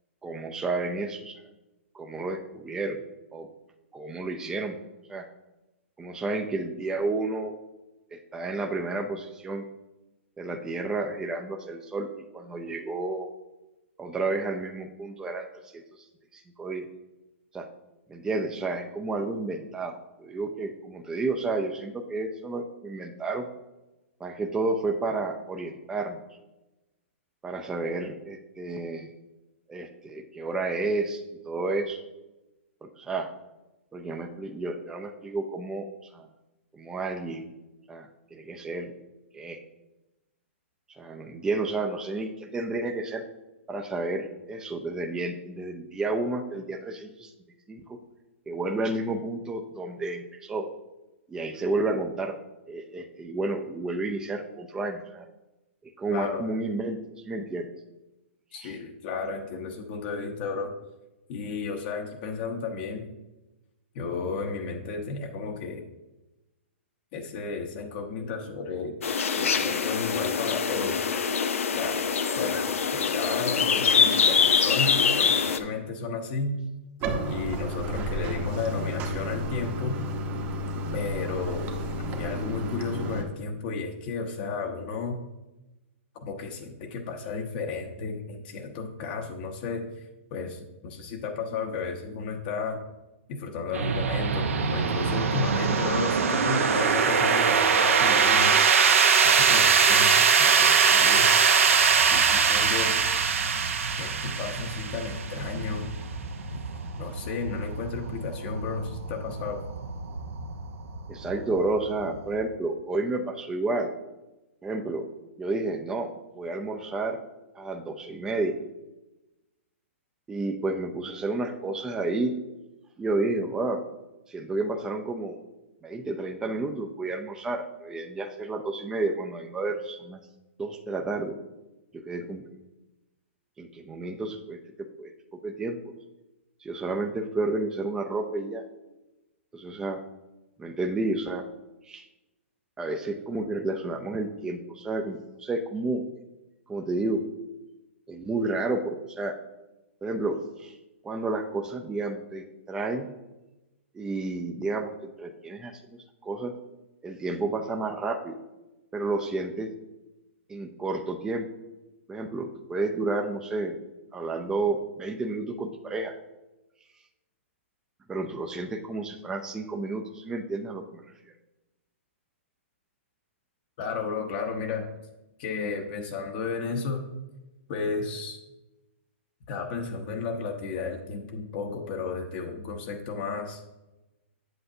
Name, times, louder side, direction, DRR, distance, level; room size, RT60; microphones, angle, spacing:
voice 1, 0.2-1.4 1.9-3.0 3.3-3.5 3.9-4.8 5.1-5.3 6.0-7.5 8.1-9.6 10.4-12.1 12.3-13.3 14.0-15.5 15.7-16.1 16.3-16.9 17.5-17.7 18.1-23.5 24.2-26.2 27.4-29.1 29.7-32.0 32.8-33.3 33.9-35.9 36.1-36.3 36.7-37.5 37.9-38.9 39.3-39.6 40.9-43.2 43.7-47.3 47.7-48.0 48.5-50.7 51.3-52.4 52.7-55.3 56.0-57.7 58.5-58.8 111.1-113.9 114.6-115.1 115.4-117.2 117.5-118.6 120.3-122.3 123.0-123.8 124.3-125.4 125.8-130.2 130.6-131.3 131.9-132.5 133.6-135.1 135.4-135.9 136.6-138.6 139.5-140.0 140.6-141.5 141.8-142.1 142.8-146.1 146.7-147.2 148.1-149.3 150.0-150.8 151.0-153.1 153.9-155.8 156.2-156.5 157.0-158.4 158.9-159.7 160.5-161.5 162.1-163.8 164.1-166.2 168.1-171.0, right 2 dB, 10° right, 3 dB, 0.5 m, -31 dB
voice 2, 56.1-56.4 58.5-60.7 61.3-63.1 63.9-65.9 67.1-69.0 69.4-71.1 71.7-72.0 72.4-72.6 72.9-76.6 77.3-80.0 80.9-81.7 82.1-85.2 86.2-92.8 93.3-98.6 99.2-101.3 102.1-103.0 104.0-105.9 106.5-106.6 107.0-109.6 173.8-174.9 175.4-177.0 177.7-178.4 179.5-183.6, left 4 dB, 45° left, 2 dB, 1.0 m, -33 dB
sound 1, 69.0-75.6, left 6 dB, 90° left, 0.6 m, -24 dB
Bathtub (filling or washing), 77.0-83.2, equal, 30° right, 0.9 m, -31 dB
Sci-Fi take-off, 93.7-112.4, right 6 dB, 85° right, 1.0 m, -23 dB
7.9 x 7.6 x 2.7 m, 1.0 s
hypercardioid pair, 140°, 7 cm